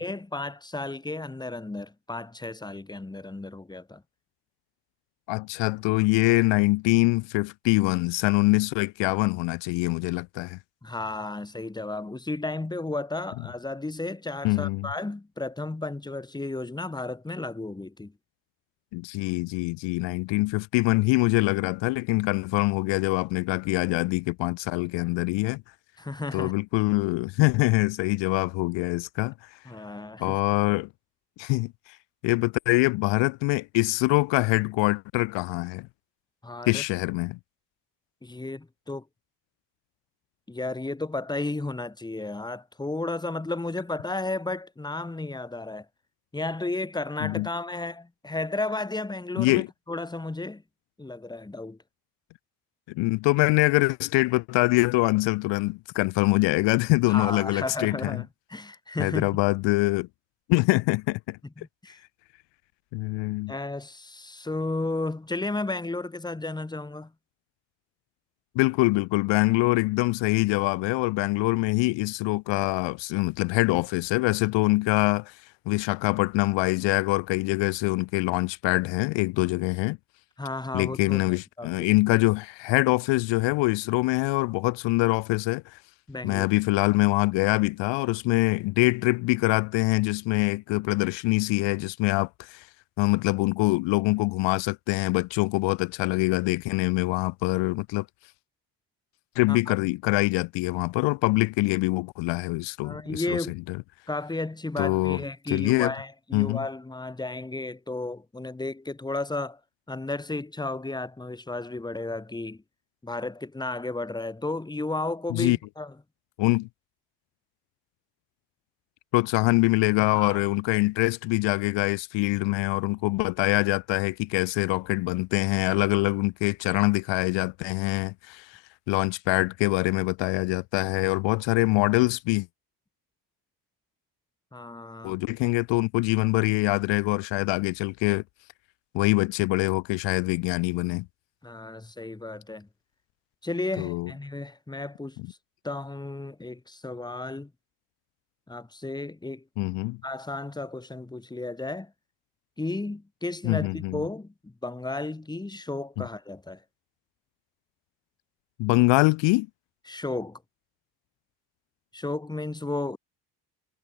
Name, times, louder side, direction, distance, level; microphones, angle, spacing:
voice 1, 0.0-4.0 10.8-18.1 26.0-26.5 29.6-30.4 36.4-36.8 38.2-39.0 40.5-45.9 46.3-50.6 51.0-51.8 57.1-59.3 61.6-62.0 63.5-67.1 80.4-81.7 86.1-86.5 99.5-99.7 102.8-103.6 104.1-109.6 109.9-112.6 113.0-115.9 120.0-120.4 134.5-135.2 141.4-142.7 143.4-145.2 145.6-147.5 148.5-149.4 150.0-151.9 152.6-156.6 159.9-160.4 161.9-163.0, left 2 dB, 10° left, 6.5 m, -33 dB
voice 2, 5.3-10.6 14.4-14.9 18.9-25.6 26.3-29.3 30.2-30.9 31.4-31.7 32.2-35.9 36.7-37.4 47.2-47.5 49.4-49.7 52.9-58.2 59.0-60.1 60.5-61.4 62.9-63.5 68.6-75.4 75.7-80.0 80.7-85.8 86.2-92.7 93.0-98.1 99.4-103.2 103.7-103.8 104.8-105.2 105.5-105.9 106.3-106.6 115.3-115.6 116.4-116.7 119.1-128.6 128.9-132.5 135.0-138.2 138.9-141.1 143.8-144.1 149.6-150.0 153.4-154.0 158.6-159.5, left 22 dB, 90° left, 1.8 m, -24 dB
cardioid pair, 160°, 42 cm